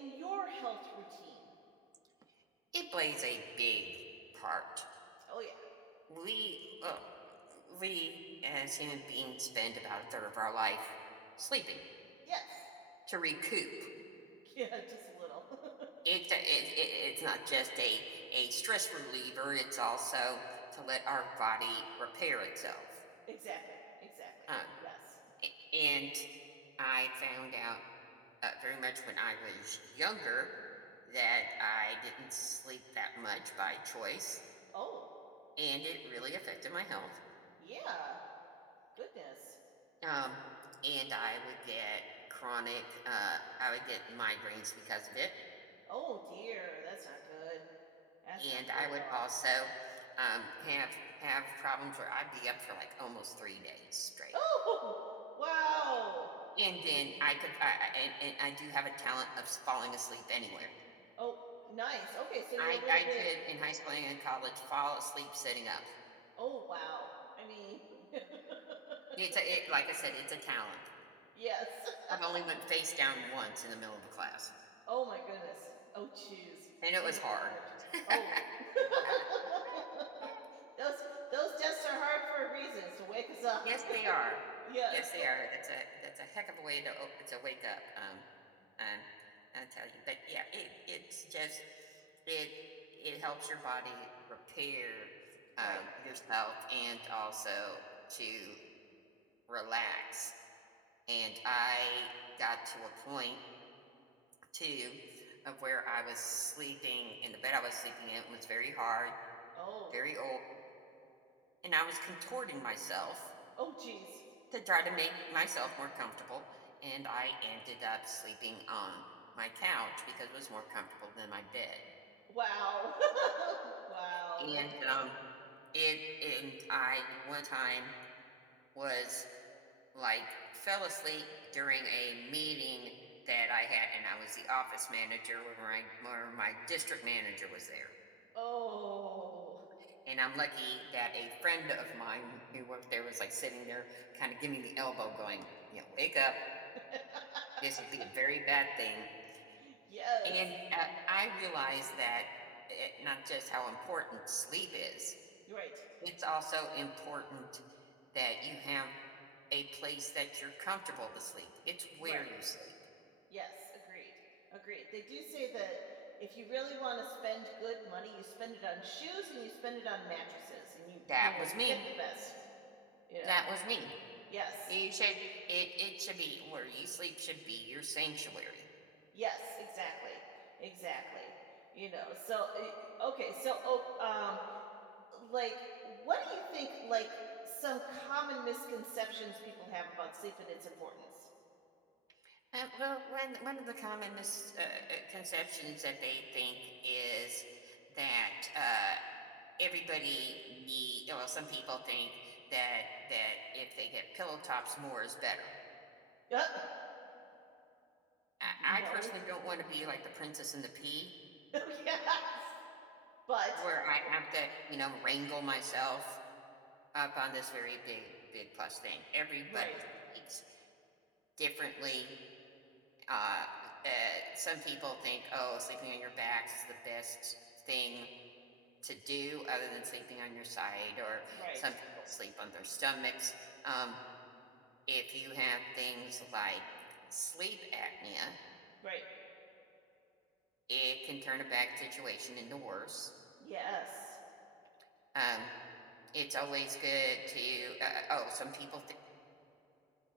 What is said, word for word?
in your health routine? It plays a big part. Oh, yeah. We, uh, we as human beings spend about a third of our life sleeping. Yes. To recoup. Yeah, just a little. it, it, it, it's not just a, a stress reliever, it's also to let our body repair itself. Exactly, exactly, uh, yes. And I found out uh, very much when I was younger that I didn't sleep that much by choice. Oh. And it really affected my health. Yeah, goodness. Um, and I would get chronic, uh, I would get migraines because of it. Oh dear, that's not good. That's and not good I would also um, have have problems where I'd be up for like almost three days straight. Oh, wow. And then I could, I, and, and I do have a talent of falling asleep anywhere. Oh, nice. Okay, so you're I, I did in high school and in college fall asleep sitting up. Oh, wow. I mean... it's a, it, like I said, it's a talent. Yes. I've only went face down once in the middle of the class. Oh my goodness. Oh jeez. And it was hard. Oh. those those tests are hard for a reason, to wake us up. Yes, they are. Yes. Yes, they are. That's a that's a heck of a way to to wake up. Um, um I'll tell you. But yeah, it it's just it it helps your body repair um, right. yourself and also to relax. And I got to a point, too, of where I was sleeping, and the bed I was sleeping in was very hard, oh. very old, and I was contorting myself. Oh, jeez. To try to make myself more comfortable, and I ended up sleeping on my couch because it was more comfortable than my bed. Wow. Wow. And um, it, and I, one time, was... like, fell asleep during a meeting that I had, and I was the office manager where my, where my district manager was there. Oh. And I'm lucky that a friend of mine who worked there was, like, sitting there kind of giving me the elbow going, you know, wake up. This would be a very bad thing. Yes. And uh, I realized that it, not just how important sleep is. Right. It's also important that you have a place that you're comfortable to sleep. It's where right. you sleep. Yes, agreed. Agreed. They do say that if you really want to spend good money, you spend it on shoes and you spend it on mattresses, and you that you know, was me. Get the best. You know? That was me. Yes. You should. It it should be where you sleep should be your sanctuary. Yes, exactly, exactly. You know. So okay. So oh, um, like, what do you think? Like. Some common misconceptions people have about sleep and its importance. Uh, well, one, one of the common misconceptions uh, that they think is that uh, everybody need, well, some people think that that if they get pillow tops, more is better. Yep. I, I no. personally don't want to be like the Princess and the Pea. Yes. But where I have to, you know, wrangle myself up on this very big, big plus thing. Everybody right. thinks differently. Uh, uh, some people think, oh, sleeping on your back is the best thing to do other than sleeping on your side, or right. some people sleep on their stomachs. Um, if you have things like sleep apnea, right. it can turn a bad situation into worse. Yes. Um, It's always good to, uh, oh, some people think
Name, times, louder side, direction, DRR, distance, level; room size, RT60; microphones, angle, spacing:
voice 1, 0.0-1.4 5.3-5.5 12.3-12.4 14.4-15.4 15.8-15.9 23.3-24.3 24.8-24.9 34.7-35.1 37.6-38.2 39.0-39.5 45.9-47.6 48.3-49.2 54.3-54.9 55.4-56.3 61.2-61.4 61.7-63.3 66.4-67.1 67.4-69.0 71.4-72.1 74.9-76.6 77.0-77.2 77.5-77.6 78.1-78.3 78.7-80.3 80.8-84.1 84.7-85.0 95.6-95.8 109.5-109.9 113.6-114.2 122.3-124.6 138.3-139.6 146.9-147.6 149.6-150.3 155.5-155.7 162.1-162.2 163.3-163.5 163.9-164.1 164.5-165.8 166.2-172.3 173.1-173.4 174.3-174.6 179.1-180.2 180.6-181.3 181.7-182.7 183.0-184.6 185.1-185.6 185.8-187.1 187.4-191.3 206.3-206.5 208.8-209.1 211.5-212.2 213.3-213.6 219.5-219.7 231.4-231.6 238.8-239.0 243.4-244.2, right 9 dB, 85° right, 0 dB, 1.5 m, -40 dB
voice 2, 2.7-3.9 4.3-4.9 6.1-7.0 7.5-10.9 11.4-11.8 13.1-13.9 16.0-22.8 24.5-24.7 25.4-26.3 26.8-27.8 28.4-30.5 31.1-34.4 35.6-37.1 40.0-40.4 40.8-42.0 42.3-45.3 48.4-54.3 56.6-60.7 62.6-65.8 69.2-70.8 72.1-74.5 76.8-78.4 79.0-79.2 79.7-79.8 80.2-80.4 83.6-84.4 84.9-88.2 88.8-89.0 89.5-92.0 92.3-92.5 93.0-94.1 94.5-95.1 95.6-97.8 98.1-98.6 99.5-100.3 101.1-102.1 102.4-103.4 104.5-109.1 109.9-110.4 111.6-113.3 114.5-119.0 119.4-121.8 124.1-125.1 125.7-127.9 128.8-129.2 129.9-130.3 130.5-131.3 131.5-132.9 133.3-137.9 140.1-145.5 145.7-146.4 147.6-149.0 149.3-149.6 150.2-152.3 152.7-155.1 156.0-157.5 158.1-158.9 159.5-162.7 171.1-171.8 173.2-173.9 174.7-178.6 192.2-199.0 199.6-205.5 208.4-211.1 213.6-216.2 216.9-219.7 220.3-220.6 221.4-222.1 223.1-223.5 223.8-227.4 227.7-228.1 228.8-231.7 232.1-234.0 234.9-236.6 237.1-238.3 240.7-243.1 245.1-245.5 246.1-248.9, right 4 dB, 30° right, 3 dB, 1.9 m, -38 dB
27.0 x 26.5 x 4.5 m, 2.8 s
cardioid pair, 120°, 13 cm